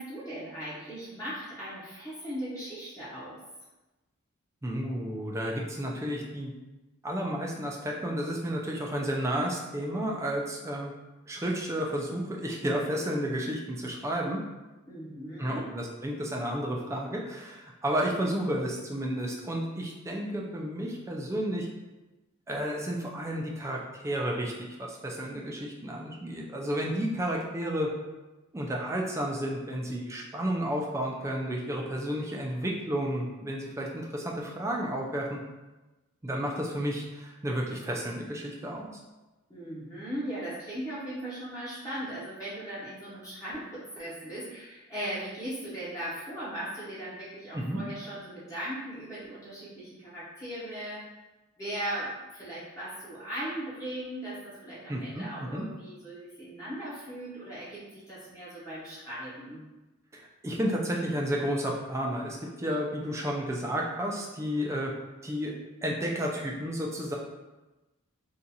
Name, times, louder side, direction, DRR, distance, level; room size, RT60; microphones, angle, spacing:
voice 1, 0.0-3.4 14.9-15.7 39.5-51.1 51.6-59.6, right 1 dB, 15° left, -10 dB, 0.8 m, -38 dB
voice 2, 4.6-6.5 7.0-10.9 11.3-14.4 15.4-21.7 22.5-27.9 28.5-35.4 36.2-38.9 47.5-47.8 54.9-55.6 60.1-64.9 65.2-65.5 65.8-67.1, equal, 15° right, -1 dB, 0.4 m, -32 dB
3.8 x 2.4 x 2.8 m, 1.1 s
head